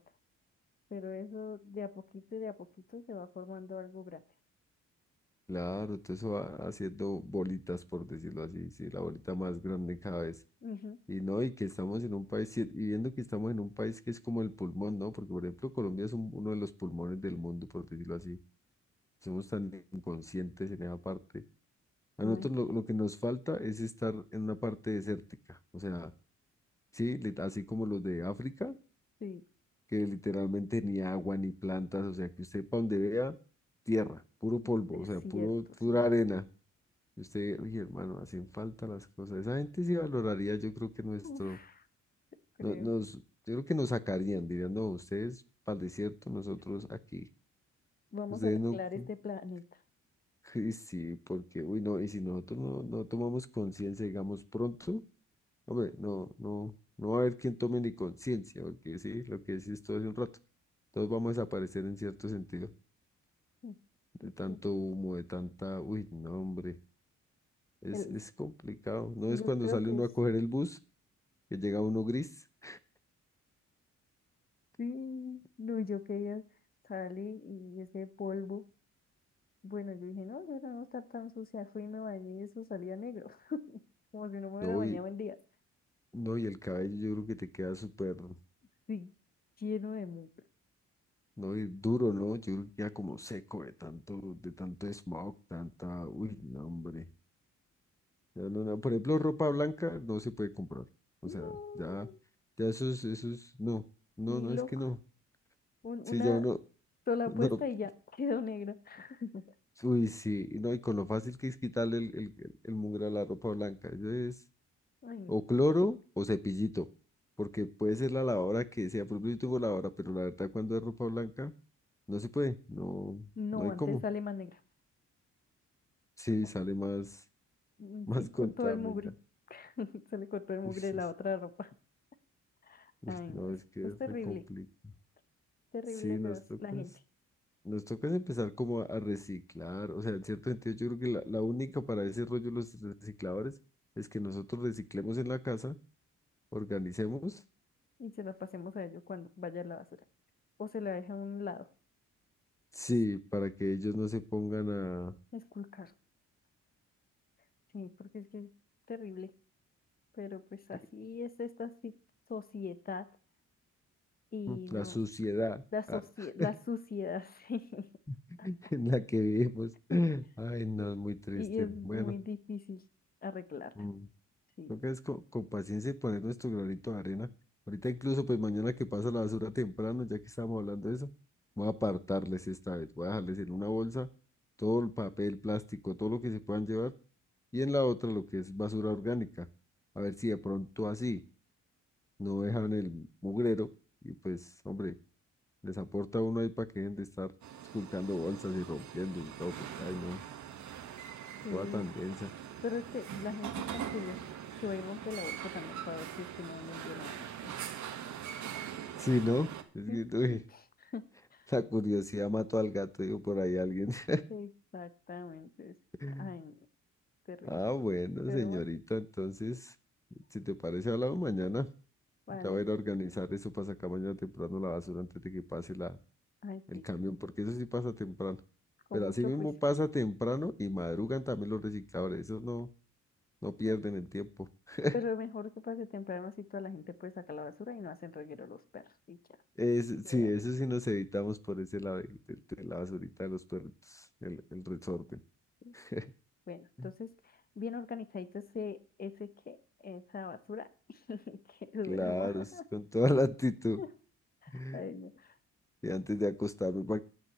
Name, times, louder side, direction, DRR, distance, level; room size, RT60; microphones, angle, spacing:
voice 1, 0.9-2.5 2.9-4.2 10.6-11.0 22.2-22.5 29.2-29.4 34.9-35.5 35.9-36.0 41.2-41.8 42.6-42.9 48.1-49.6 63.6-63.8 64.2-64.6 67.9-68.2 69.3-70.0 74.8-76.4 76.8-78.6 79.6-83.8 84.1-85.4 88.9-89.1 89.6-90.3 101.2-102.2 104.3-104.7 105.8-106.4 107.1-109.4 115.0-115.3 123.4-124.6 126.4-126.5 127.8-129.1 129.5-131.7 132.6-133.5 134.0-134.4 135.7-136.9 148.0-149.8 150.6-151.7 155.3-155.9 157.7-158.5 158.9-159.3 160.1-161.9 162.3-163.0 164.3-165.0 165.7-167.9 168.4-168.5 170.8-170.9 171.3-172.8 173.2-173.7 174.6-174.7 201.4-201.9 202.6-204.3 204.6-207.5 209.9-210.0 210.3-210.4 210.8-211.0 211.3-211.5 214.3-215.7 216.1-216.7 217.3-217.5 218.3-218.6 222.3-222.6 226.4-226.8 228.9-229.3 233.6-233.8 234.9-239.2 240.0-240.3 245.6-245.7 246.5-249.6 249.8-252.6 253.8-253.9 254.4-255.4, left 5 dB, 30° left, 14 dB, 1.0 m, -40 dB
voice 2, 5.5-10.4 11.1-18.4 19.2-21.4 22.2-25.2 25.5-26.1 26.9-28.8 29.9-33.4 33.9-36.5 37.2-41.6 42.6-43.2 43.5-45.4 45.7-47.3 48.3-49.1 50.4-55.0 55.7-56.7 57.0-60.3 61.0-62.7 64.2-66.8 67.8-70.8 71.5-72.3 72.6-72.8 84.6-85.0 86.1-88.3 91.4-97.1 98.4-100.8 101.2-102.1 102.6-103.8 104.2-105.0 106.1-106.6 107.3-107.6 109.8-114.4 115.3-116.9 117.4-121.5 122.1-123.3 123.6-124.0 126.2-127.2 128.1-129.0 133.0-134.0 134.3-134.6 136.0-136.9 137.6-143.5 144.0-145.8 146.5-147.4 152.7-155.2 164.5-165.6 165.9-166.0 166.4-166.5 168.4-172.2 173.8-174.1 174.7-177.3 177.7-181.1 181.6-184.1 184.6-186.9 187.5-189.5 190.0-191.2 192.2-193.7 194.0-195.0 195.6-197.3 197.7-200.2 201.5-202.3 208.4-208.5 209.0-209.5 209.7-210.4 211.5-214.2 216.0-216.3 217.4-219.7 220.3-221.7 222.4-226.0 226.7-228.4 228.9-232.7 233.4-234.9 239.6-242.2 242.6-245.2 245.7-246.1 246.8-246.9 251.9-252.5 252.7-253.8 254.5-254.8 255.8-257.0, left 2 dB, 10° left, 15 dB, 0.7 m, -34 dB
sound 1, 197.4-209.6, right 9 dB, 70° right, 1.7 m, -42 dB
10.5 x 6.1 x 8.0 m, 0.39 s
cardioid pair, 90°, 30 cm